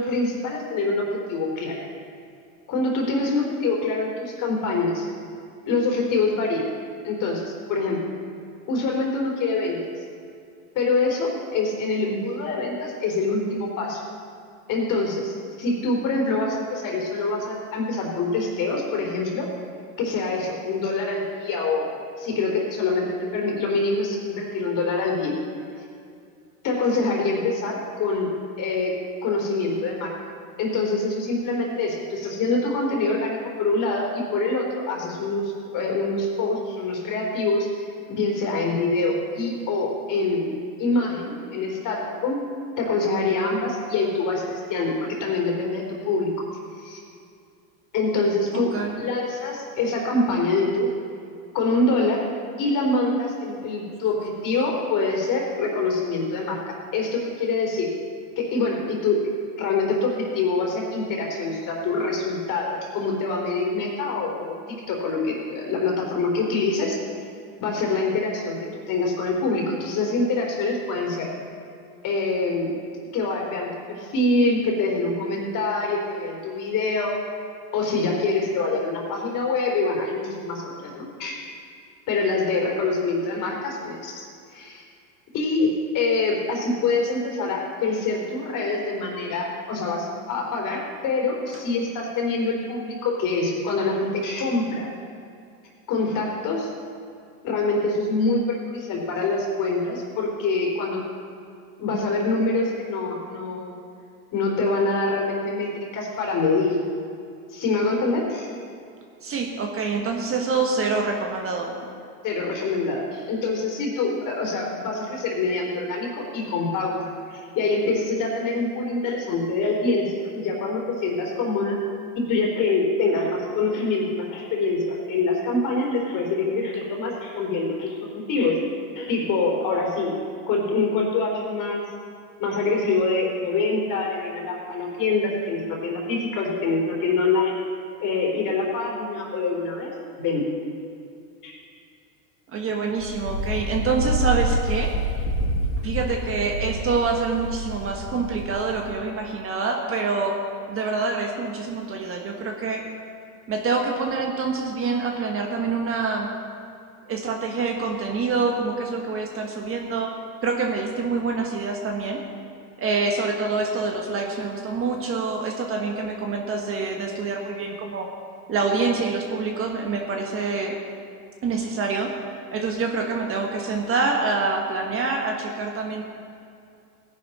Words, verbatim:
Lo principal es tener un objetivo claro. Cuando tú tienes un objetivo claro en tus campañas, los objetivos varían. Entonces, por ejemplo, usualmente uno quiere ventas, pero eso es en el embudo de ventas, es el último paso. Entonces, si tú, por ejemplo, vas a empezar y solo vas a empezar con testeos, por ejemplo, que sea eso, un dólar al día, o sí creo que solamente te permite, lo mínimo es invertir un dólar al día, te aconsejaría empezar con eh, conocimiento de marca. Entonces, eso simplemente es que tú estás haciendo tu contenido orgánico por un lado y por el otro haces unos, eh, unos posts, unos creativos, bien sea en video y o en imagen, en estático. Te aconsejaría ambas y ahí tú vas testeando, porque también depende de tu público. Entonces, tú lanzas esa campaña de YouTube con un dólar y la mandas. El, tu objetivo puede ser reconocimiento de marca. ¿Esto qué quiere decir? Que, y bueno, y tú, realmente tu objetivo va a ser interacciones, o sea, tu resultado, cómo te va a medir Meta o, o TikTok o lo que, la plataforma que utilices, va a ser la interacción que tú tengas con el público. Entonces, esas interacciones pueden ser eh, que vean tu perfil, que te dejen un comentario, que vean tu video, o si ya quieres que vayan a una página web, y bueno, hay muchísimas otras, ¿no? Pero las de reconocimiento de marcas son esas. Y eh, así puedes empezar a crecer tus redes de manera, o sea, vas a pagar, pero si estás teniendo el público que es cuando la gente compra contactos, realmente eso es muy perjudicial para las cuentas, porque cuando vas a ver números no, no, no te van a dar realmente métricas para medir. ¿Sí me van a entender? Sí, ok, entonces eso cero recomendado. Cero recomendado. Entonces, si tú, o sea, vas a crecer mediante orgánico y con pago, y ahí empiezas ya a tener un pool interesante de audiencia, y ya cuando te sientas cómoda y tú ya te, tengas más conocimiento y más experiencia en las campañas, les puedes ir invirtiendo más cambiando tus objetivos. Tipo, ahora sí, con un call to action más, más agresivo de, de venta, de ir a la, a la tienda, si tienes una tienda física o si tienes una tienda online, eh, ir a la página o de una vez, vende. Oye, buenísimo, ok. Entonces, ¿sabes qué? Fíjate que esto va a ser muchísimo más complicado de lo que yo me imaginaba, pero de verdad agradezco muchísimo tu ayuda. Yo creo que me tengo que poner entonces bien a planear también una estrategia de contenido, como qué es lo que voy a estar subiendo. Creo que me diste muy buenas ideas también. Eh, sobre todo esto de los likes me gustó mucho. Esto también que me comentas de, de estudiar muy bien como la audiencia y los públicos me, me parece necesario. Entonces yo creo que me tengo que sentar a planear, a checar también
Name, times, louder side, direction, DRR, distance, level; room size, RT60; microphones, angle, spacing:
voice 1, 0.0-1.8 2.7-5.1 5.7-6.6 7.0-8.0 8.7-9.8 10.8-14.0 14.7-19.5 20.0-25.3 26.6-28.3 28.6-28.9 29.2-30.1 30.6-40.5 40.8-42.4 42.8-46.3 46.8-47.0 47.9-50.9 51.5-52.3 52.6-57.9 58.4-59.3 59.6-67.0 67.6-68.6 68.9-71.3 72.0-72.7 73.1-77.2 77.7-81.4 82.1-84.8 85.3-94.9 95.9-96.7 97.4-101.0 101.8-103.8 104.3-106.8 107.5-108.5 112.2-116.9 117.3-121.8 122.2-128.6 129.0-130.1 130.5-131.8 132.4-137.6 138.0-140.5 141.4-141.6, left 3 dB, 40° left, 0 dB, 3.6 m, -25 dB
voice 2, 48.5-49.0 109.2-111.8 142.5-145.1 145.8-150.4 150.7-152.8 153.5-156.3 157.1-160.1 160.4-162.2 162.8-168.1 168.5-170.8 171.4-172.2 172.5-176.0, right 4 dB, 30° right, 2 dB, 1.5 m, -26 dB
Wind, 143.0-148.9, right 1 dB, 75° left, 2.6 m, -27 dB
17.0 x 11.0 x 4.2 m, 2.4 s
hypercardioid pair, 115°, 46 cm